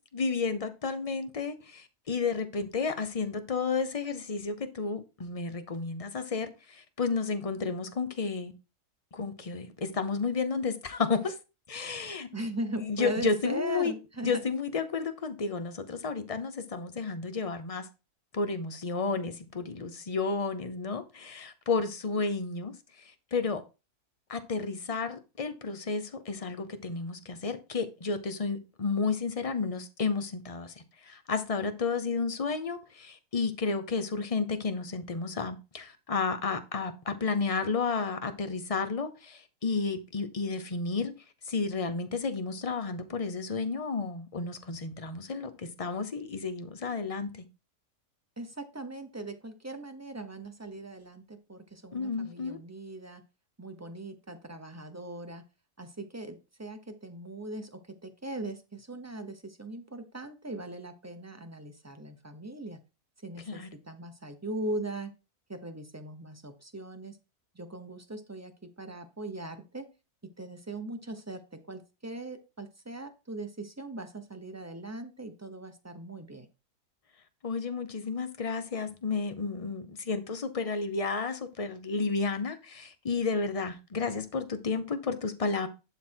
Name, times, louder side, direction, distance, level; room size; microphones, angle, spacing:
voice 1, 0.0-8.5 9.1-11.4 11.7-12.3 12.8-13.9 14.2-17.9 18.3-23.6 24.3-30.7 31.0-41.1 41.5-47.4 51.9-52.6 63.5-63.7 77.4-85.7, left 4 dB, 30° left, 0.7 m, -32 dB
voice 2, 12.3-14.4 48.4-53.2 53.6-55.4 55.8-62.8 63.2-65.1 65.5-67.2 67.5-69.9 70.4-76.5, right 2 dB, 15° right, 0.5 m, -39 dB
11.0 x 4.2 x 4.5 m
omnidirectional pair, 1.6 m